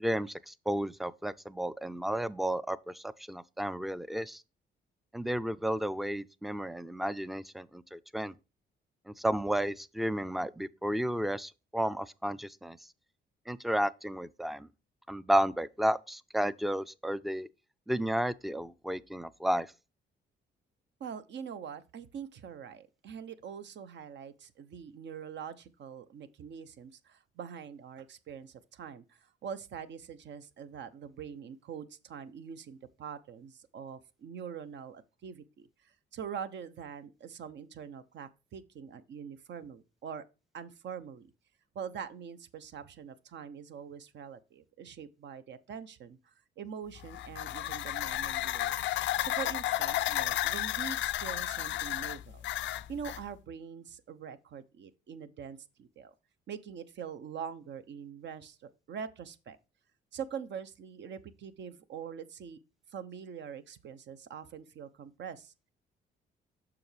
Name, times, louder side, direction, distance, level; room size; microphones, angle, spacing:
voice 1, 0.0-4.4 5.1-8.4 9.1-12.8 13.5-14.7 15.1-17.5 17.9-19.7, equal, ahead, 0.4 m, -32 dB
voice 2, 21.0-40.2 40.5-41.3 41.7-48.8 49.2-52.5 52.9-56.1 56.5-59.6 60.1-62.6 62.9-65.5, right 7 dB, 65° right, 0.8 m, -44 dB
sound 1, 47.0-53.2, left 14 dB, 70° left, 0.4 m, -33 dB
6.9 x 5.9 x 3.3 m
cardioid pair, 90°, 20 cm